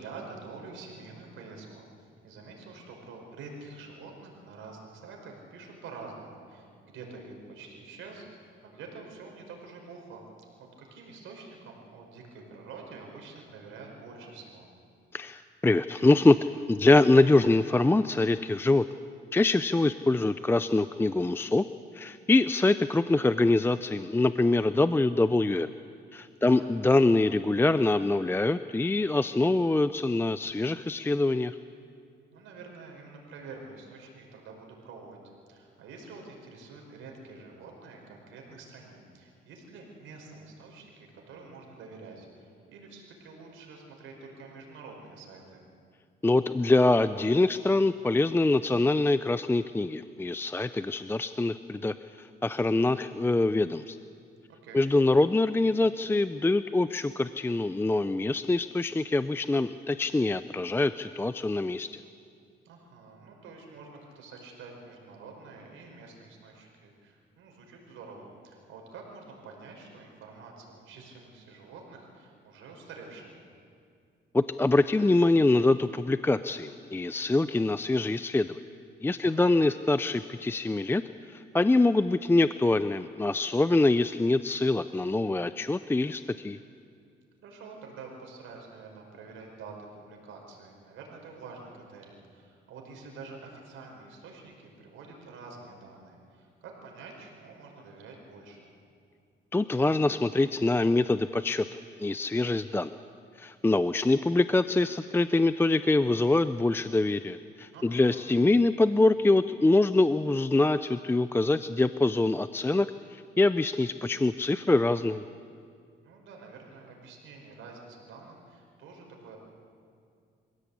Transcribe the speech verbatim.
Я готовлю семейную поездку и заметил, что про редких животных на разных сайтах пишут по-разному. Где-то вид почти исчез, а где-то все не так уж и плохо. Вот каким источникам о дикой природе обычно доверяют больше всего? Привет. Ну смотри, для надежной информации о редких животных чаще всего используют Красную книгу МСО и сайты крупных организаций, например, дабл ю дабл ю эф. Там данные регулярно обновляют и основываются на свежих исследованиях. Ну, наверное, именно проверенный источник тогда буду пробовать. А если вот интересуют редкие животные конкретной стране, есть ли местные источники, которым можно доверять? Или все-таки лучше смотреть только международные сайты? Но вот для отдельных стран полезны национальные красные книги и сайты государственных предохранных э, ведомств. Окей. Международные организации дают общую картину, но местные источники обычно точнее отражают ситуацию на месте. Ага, ну то есть можно как-то сочетать международные и местные источники. Ну, звучит здорово. А вот как можно понять, что информация о численности животных уже устаревшая? Вот обрати внимание на дату публикации и ссылки на свежие исследования. Если данные старше пяти-семи лет, они могут быть неактуальны, особенно если нет ссылок на новые отчеты или статьи. Хорошо, тогда постараюсь, наверное, проверять даты публикации. Наверное, это важный критерий. А вот если даже официальные источники приводят разные данные, как понять, чему можно доверять больше? Тут важно смотреть на методы подсчета и свежесть данных. Научные публикации с открытой методикой вызывают больше доверия. Для Ага. семейной подборки вот можно узнать вот, и указать диапазон оценок и объяснить, почему цифры разные. Ну да, наверное, объяснение разницы данных тоже такое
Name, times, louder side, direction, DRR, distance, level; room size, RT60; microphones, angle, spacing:
voice 1, 0.0-1.9 2.2-10.3 10.6-14.7 26.5-26.7 32.3-35.2 35.5-45.6 54.5-54.8 62.6-73.4 79.2-79.6 87.4-98.7 107.7-108.2 116.0-119.4, right 4 dB, 85° right, 1 dB, 5.2 m, -47 dB
voice 2, 15.1-16.4 16.7-18.8 19.3-21.6 21.9-25.7 26.1-31.6 46.2-54.0 54.7-61.9 74.3-78.6 79.0-81.0 81.3-86.6 99.5-101.7 102.0-102.9 103.4-115.2, left 2 dB, 10° left, 12 dB, 0.5 m, -24 dB
25.0 x 16.5 x 8.5 m, 2.3 s
cardioid pair, 90°, 20 cm